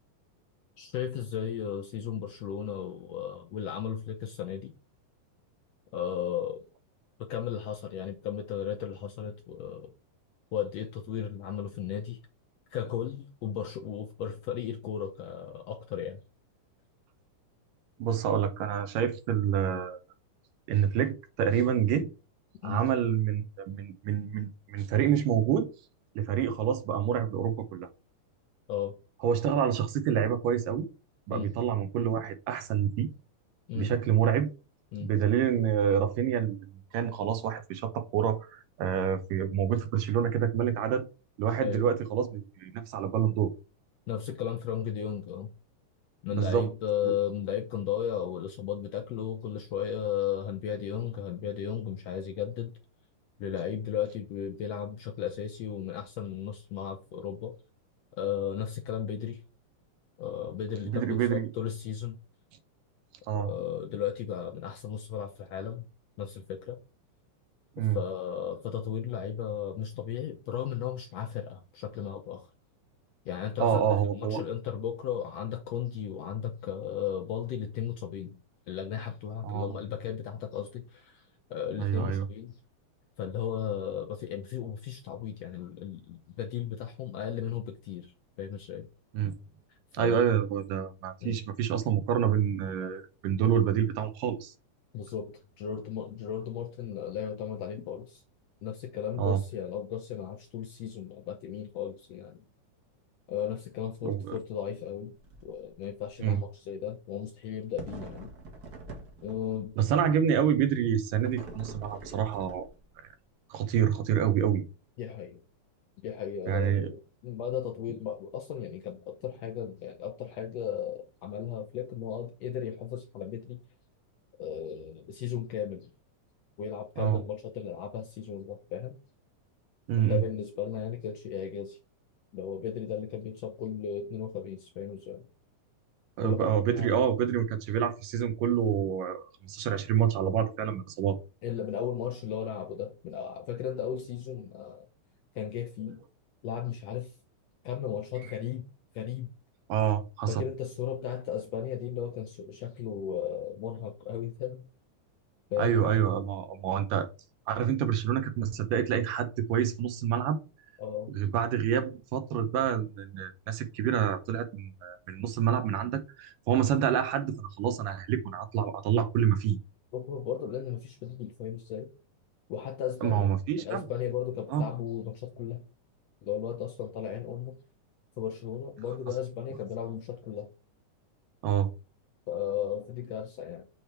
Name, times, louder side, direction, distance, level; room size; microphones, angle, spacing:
voice 1, 0.8-4.7 5.9-6.7 7.3-9.9 10.5-12.2 12.7-16.2 22.6-22.8 28.7-28.9 31.3-31.5 33.7-33.9 34.9-35.1 41.6-41.9 44.1-45.5 46.2-52.7 53.4-57.5 58.2-59.4 60.2-62.2 63.3-65.8 66.2-66.8 67.8-72.5 73.2-78.4 78.7-82.6 83.2-88.1 88.4-88.9 90.0-90.3 91.2-91.4 94.9-98.2 98.6-102.4 103.3-105.2 105.4-108.3 109.2-109.7 115.0-115.4 116.0-123.6 124.4-125.9 126.6-129.0 130.0-131.8 132.3-135.3 136.2-136.4 136.7-136.9 141.4-144.8 145.3-146.0 146.4-147.1 147.6-148.7 148.9-149.3 150.3-154.7 155.5-155.9 160.8-161.1 169.9-171.9 172.5-173.3 173.6-175.6 176.2-177.6 178.2-180.5 182.3-183.6, left 9 dB, 75° left, 1.5 m, -35 dB
voice 2, 18.0-20.0 20.7-22.1 22.6-25.7 26.2-27.9 29.2-30.9 31.3-33.1 33.8-34.5 35.0-36.6 36.9-41.0 41.4-43.5 46.3-46.7 47.0-47.1 60.9-61.5 63.3-63.5 67.8-68.0 73.6-74.4 79.4-79.7 81.8-82.3 89.1-89.3 89.9-94.5 99.2-99.4 104.0-104.4 106.2-106.4 109.8-112.7 113.5-114.6 116.5-116.9 127.0-127.2 129.9-130.2 136.2-141.2 149.7-150.4 155.6-157.1 157.5-160.4 161.1-169.6 173.0-173.9 174.5-174.6 181.4-181.7, right 9 dB, 85° right, 2.5 m, -27 dB
sound 1, 105.2-105.5 105.8-105.9 107.8-109.7 111.2-113.0, right 3 dB, 60° right, 1.0 m, -44 dB
6.9 x 3.2 x 4.5 m
omnidirectional pair, 3.7 m